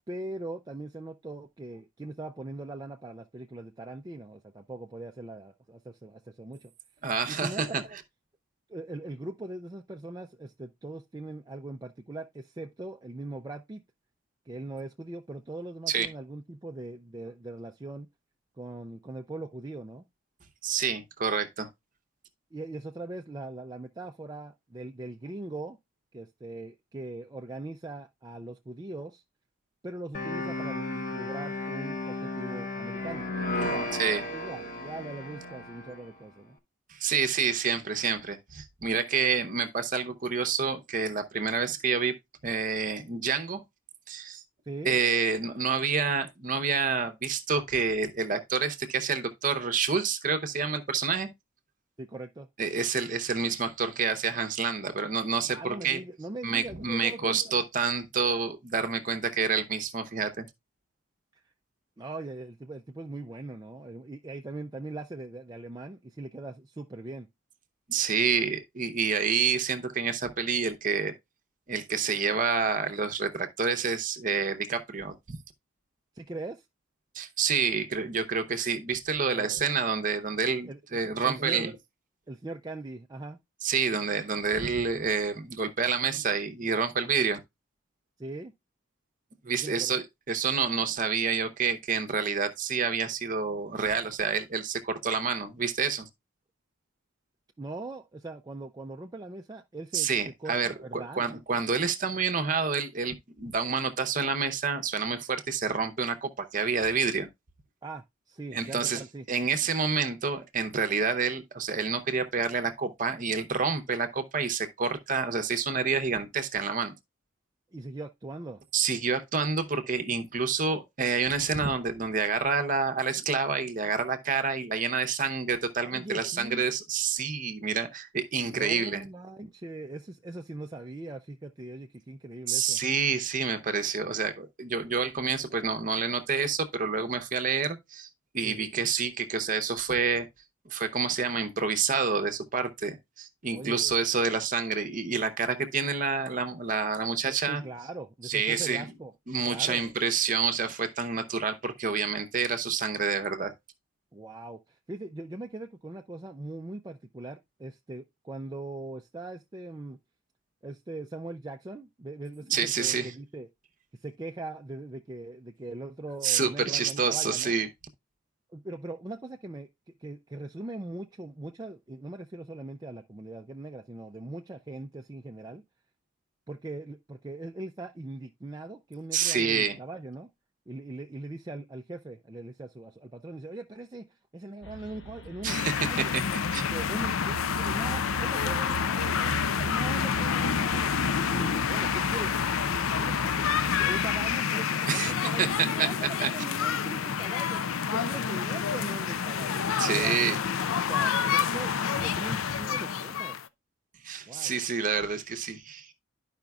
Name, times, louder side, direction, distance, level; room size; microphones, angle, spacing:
voice 1, 0.1-6.7 7.3-7.8 8.7-13.8 14.5-18.1 18.6-20.0 22.5-25.8 26.1-29.2 29.8-33.3 33.6-33.9 34.3-36.6 44.6-44.9 52.0-52.5 55.5-57.6 61.3-61.4 62.0-67.3 76.1-76.7 79.3-79.5 80.7-81.6 82.3-83.4 88.2-88.5 89.6-90.0 97.6-100.1 100.4-101.3 107.8-109.2 117.7-118.6 125.8-126.6 128.4-132.8 138.4-138.6 143.5-143.8 147.3-149.1 149.4-149.8 154.1-160.0 160.6-163.5 163.9-167.6 168.5-169.7 170.0-175.6 176.5-180.3 180.7-186.1 186.5-190.9 191.3-192.3 192.9-193.5 193.8-197.6 197.9-200.2 200.9-203.4 204.3-204.5, right 2 dB, 20° right, 0.3 m, -40 dB
voice 2, 7.0-8.0 15.9-16.1 20.6-21.7 33.9-34.2 36.9-42.1 42.4-43.6 44.1-44.4 44.8-51.3 52.6-56.0 56.4-60.5 67.9-71.1 71.7-75.4 77.1-81.7 83.6-87.4 89.4-96.1 99.9-107.3 108.5-109.0 109.3-116.9 118.7-129.0 132.5-138.1 138.3-140.3 140.7-147.6 148.2-148.9 149.3-153.5 162.5-163.1 166.2-167.7 179.1-179.8 185.4-186.2 186.5-186.6 194.9-195.1 195.4-195.9 196.2-196.3 199.8-200.4 204.0-205.9, right 5 dB, 40° right, 0.7 m, -28 dB
sound 1, 30.1-36.1, left 2 dB, 40° left, 0.9 m, -34 dB
sound 2, 184.6-194.4, right 4 dB, 65° left, 1.1 m, -39 dB
sound 3, 185.5-203.5, left 7 dB, 85° left, 0.4 m, -28 dB
12.0 x 5.0 x 2.3 m
head